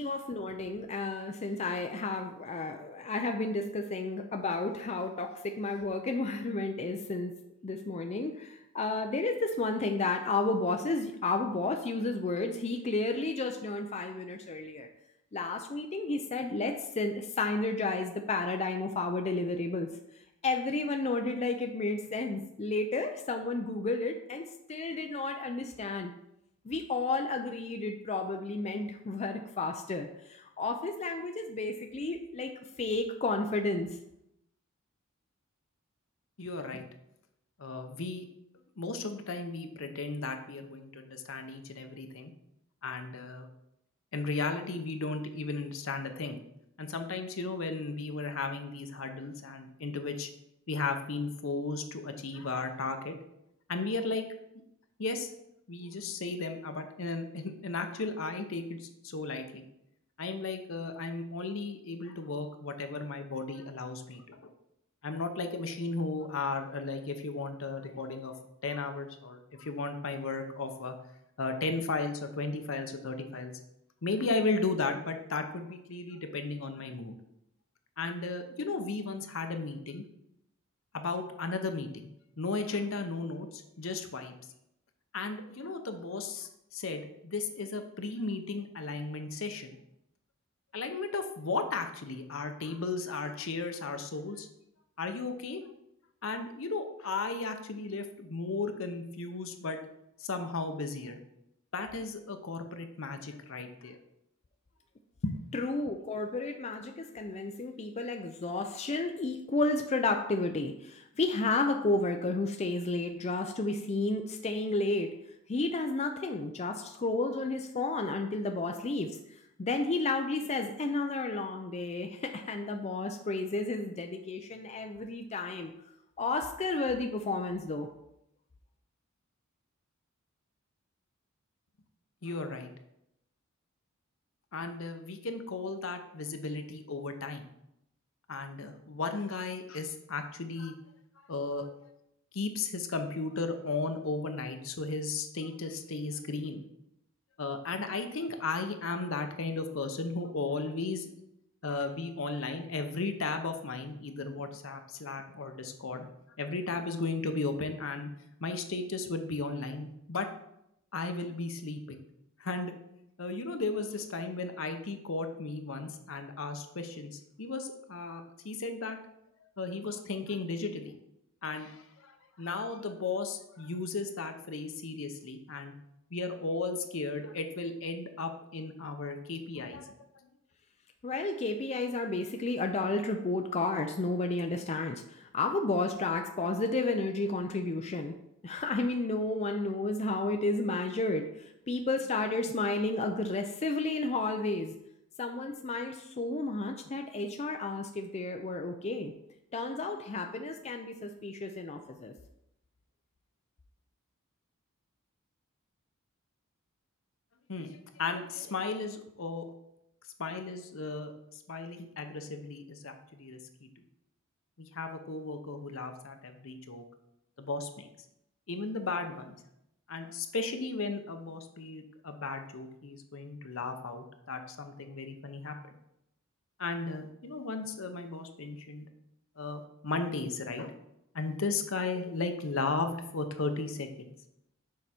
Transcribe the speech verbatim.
Of nodding, uh, since I have uh, I have been discussing about how toxic my work environment is since this morning. Uh, there is this one thing that our bosses our boss uses words he clearly just learned five minutes earlier. Last meeting, he said, "Let's syn- synergize the paradigm of our deliverables." Everyone nodded like it made sense. Later, someone googled it and still did not understand. We all agreed it probably meant work faster. Office language is basically like fake confidence. You are right. Uh, we Most of the time we pretend that we are going to understand each and everything, and uh, in reality we don't even understand a thing. And sometimes, you know, when we were having these hurdles and into which we have been forced to achieve our target, and we are like, yes, we just say them, uh, but in, in, in actual I take it s- so lightly. I'm like, uh, I'm only able to work whatever my body allows me to. I'm not like a machine who are uh, like, if you want a recording of ten hours, or if you want my work of uh, uh, ten files or twenty files or thirty files, maybe I will do that, but that would be clearly depending on my mood. And uh, you know, we once had a meeting about another meeting. No agenda, no notes, just vibes. And you know, the boss said this is a pre meeting alignment session. Alignment of what actually? Our tables, our chairs, our souls? Are you okay? And you know, I actually left more confused but somehow busier. That is a corporate magic right there. True, corporate magic is convincing people exhaustion equals productivity. We have a coworker who stays late just to be seen staying late. He does nothing, just scrolls on his phone until the boss leaves. Then he loudly says, "Another long day," and the boss praises his dedication every time. Oscar worthy performance, though. You are right. And uh, we can call that visibility over time. And uh, one guy is actually uh, keeps his computer on overnight so his status stays green. Uh, and I think I am that kind of person who always uh, be online. Every tab of mine, either WhatsApp, Slack, or Discord, every tab is going to be open, and my status would be online. But I will be sleeping. And uh, you know, there was this time when I T caught me once and asked questions. He was uh, he said that uh, he was thinking digitally, and now the boss uses that phrase seriously, and we are all scared it will end up in our K P Is. Well, K P Is are basically adult report cards nobody understands. Our boss tracks positive energy contribution. I mean, no one knows how it is measured. People started smiling aggressively in hallways. Someone smiled so much that H R asked if they were okay. Turns out happiness can be suspicious in offices. Hmm. And smile is oh, smile is uh, smiling aggressively is actually risky too. We have a coworker who laughs at every joke the boss makes, even the bad ones. And especially when a boss makes a bad joke, he's going to laugh out that something very funny happened. And uh, you know, once uh, my boss mentioned uh, Mondays, right? And this guy like laughed for thirty seconds.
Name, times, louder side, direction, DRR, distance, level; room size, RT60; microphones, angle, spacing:
voice 1, 0.0-7.3 7.6-14.9 15.3-19.9 20.4-24.4 24.7-26.1 26.7-32.5 32.8-34.0 105.5-115.1 115.5-119.1 119.6-125.7 126.2-127.9 181.0-188.1 188.4-191.2 191.7-194.7 195.2-199.1 199.5-202.1, left 3 dB, 30° left, 5 dB, 0.4 m, -32 dB
voice 2, 36.4-36.9 37.6-38.3 38.8-42.3 42.8-43.5 44.1-46.4 46.8-50.3 50.7-53.2 53.7-54.2 55.0-55.3 55.7-59.6 60.2-64.5 65.0-68.3 68.6-70.9 71.4-73.5 74.0-77.1 78.0-80.0 80.9-82.1 82.4-84.4 85.1-89.8 90.7-94.5 95.0-95.6 96.2-99.8 100.2-101.2 101.7-104.0 105.2-105.4 132.2-132.7 134.5-137.5 138.3-140.8 141.3-141.7 142.3-146.6 147.4-151.1 151.6-156.1 156.4-158.1 158.4-160.3 160.9-162.0 162.4-162.7 163.2-169.0 169.6-170.9 171.4-175.7 176.1-179.9 207.5-209.5 210.2-213.4 214.6-216.8 217.4-217.9 218.5-219.4 219.9-225.5 226.6-228.9 229.4-230.7 231.1-234.1, left 3 dB, 70° left, 7 dB, 0.8 m, -35 dB
6.6 x 4.7 x 4.3 m, 0.80 s
head